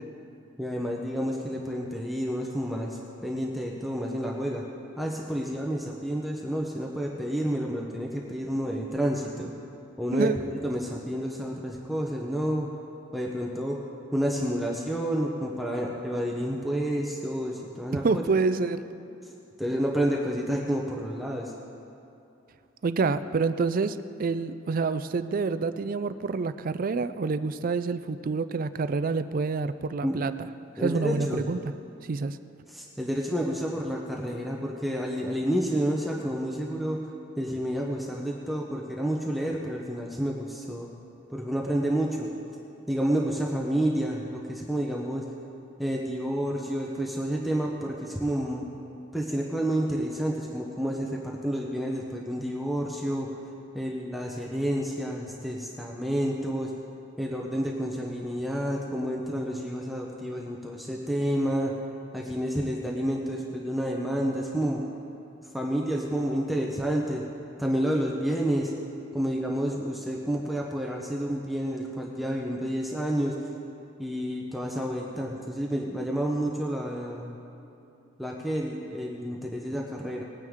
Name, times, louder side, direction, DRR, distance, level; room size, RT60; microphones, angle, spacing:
voice 1, 0.6-4.6 5.0-9.5 10.0-10.3 10.6-12.7 13.1-13.8 14.1-18.2 19.6-21.5 30.0-30.2 30.8-31.4 32.7-37.0 37.4-40.9 41.3-42.3 42.9-45.2 45.8-48.7 49.1-53.3 53.7-56.7 57.2-61.7 62.1-64.8 65.5-67.2 67.6-68.7 69.1-73.4 74.0-77.3 78.2-80.2, equal, ahead, -2 dB, 0.8 m, -29 dB
voice 2, 17.9-18.8 22.8-30.5 30.8-31.6 32.1-32.4, right 4 dB, 45° right, 13 dB, 0.4 m, -27 dB
20.0 x 9.4 x 3.7 m, 2.8 s
head